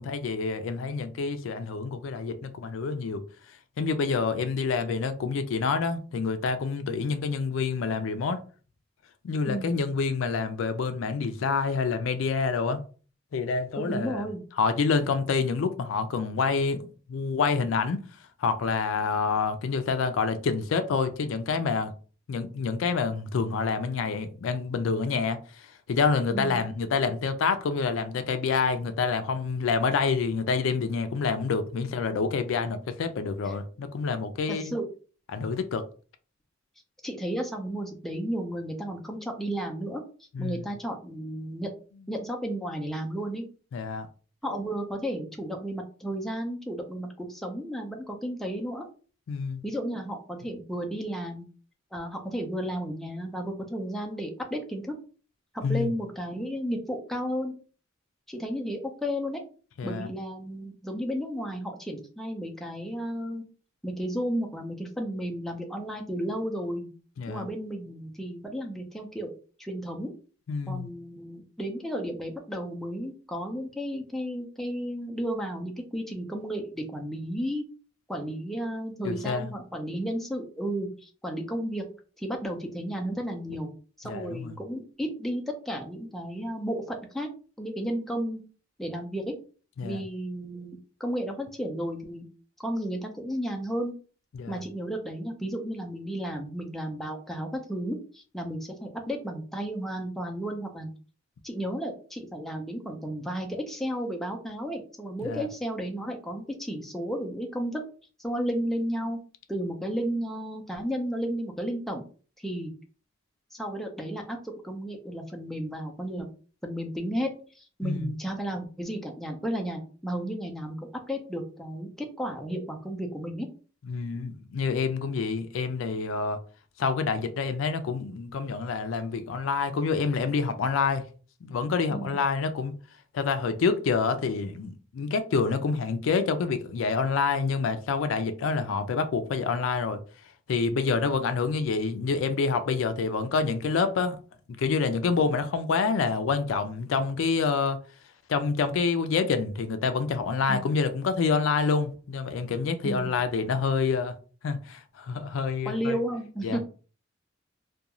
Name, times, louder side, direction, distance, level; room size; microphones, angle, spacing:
voice 1, 0.0-3.2 3.8-8.4 9.2-12.8 13.3-14.2 14.6-16.8 17.1-18.0 18.4-21.9 22.3-34.7 35.3-35.9 40.3-40.6 43.7-44.1 49.3-49.6 55.6-55.9 59.8-60.1 67.2-67.5 70.5-70.9 79.1-79.5 84.0-84.6 89.8-90.0 94.3-94.6 105.2-105.5 117.8-118.1 123.9-126.4 126.8-131.0 131.4-132.7 133.1-140.0 140.5-144.2 144.6-147.8 148.3-154.1 154.4-156.0 156.4-156.6, left 5 dB, 90° left, 0.4 m, -27 dB
voice 2, 9.5-9.8 13.8-14.4 26.3-26.6 34.5-34.9 37.0-40.0 40.4-41.7 42.1-43.5 44.4-48.9 49.6-51.4 51.9-54.9 55.7-57.5 58.3-59.4 59.8-63.4 63.8-66.9 67.3-69.3 69.6-70.1 70.7-77.6 78.1-81.8 82.2-83.7 84.0-87.3 87.6-88.4 88.8-89.3 89.8-92.3 92.6-93.9 94.5-100.9 101.4-107.8 108.2-109.2 109.5-112.0 112.4-112.7 113.5-116.3 116.6-117.3 117.6-120.8 121.1-123.5 131.9-132.2 150.5-150.7 152.8-153.2 155.7-156.6, equal, ahead, 0.5 m, -33 dB
2.4 x 2.2 x 2.9 m
head